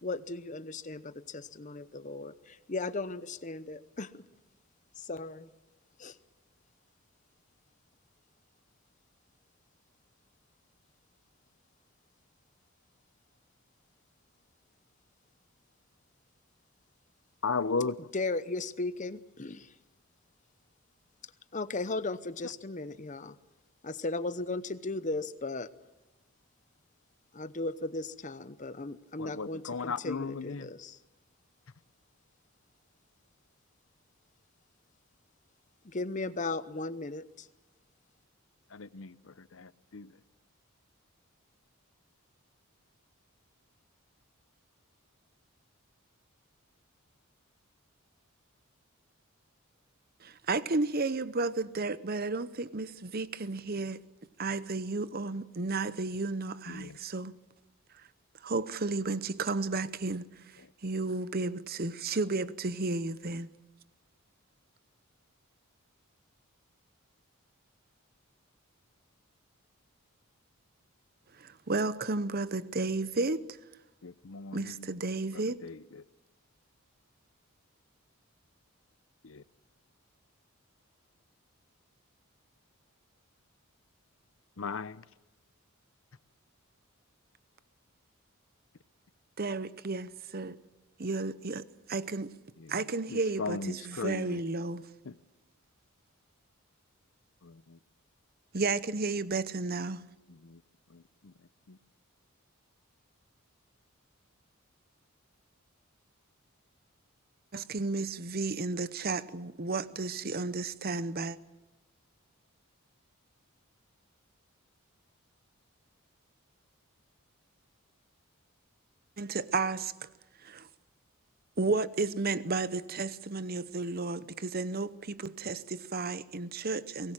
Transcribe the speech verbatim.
What do you understand by the testimony of the Lord? Yeah, I don't understand it. Sorry. I would. Derek, you're speaking? Okay, hold on for just a minute, y'all. I said I wasn't going to do this, but I'll do it for this time. But I'm I'm what, not what, going to continue to do again? this. Give me about one minute. I didn't mean for her to have to do that. I can hear you, Brother Derek, but I don't think Miss V can hear either you or neither you nor I. So hopefully when she comes back in, you will be able to, she'll be able to hear you then. Welcome, Brother David. Good morning, Mister David. Brother David. Mine. Derek, yes, sir. You're, you're, I can, yeah, I can hear you, but it's very low. Yeah, I can hear you better now. Asking Miss V in the chat, what does she understand by? To ask what is meant by the testimony of the Lord, because I know people testify in church and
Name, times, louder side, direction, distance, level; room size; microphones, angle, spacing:
voice 1, 0.0-4.2 5.0-5.5 6.0-6.2 18.1-19.7 21.5-23.3 23.8-25.7 27.3-31.0 35.8-37.5, left 3 dB, 35° left, 0.8 m, -36 dB
voice 2, 17.4-18.0 29.2-30.7 38.7-40.1 56.7-57.0 74.0-74.9 75.3-76.0 79.2-79.4 84.6-85.0 92.6-92.7 93.1-94.4 95.0-95.2 97.4-97.8 100.3-100.6 100.9-101.3 101.7-101.8, left 4 dB, 65° left, 0.7 m, -37 dB
voice 3, 50.2-54.0 54.4-57.4 58.4-60.3 60.8-63.5 71.4-73.4 74.5-75.6 89.4-90.6 91.0-92.3 92.7-94.8 98.5-100.0 107.5-111.4 119.2-120.1 120.4-120.7 121.6-127.1, right 3 dB, 45° right, 0.8 m, -33 dB
23.0 x 19.0 x 7.6 m
head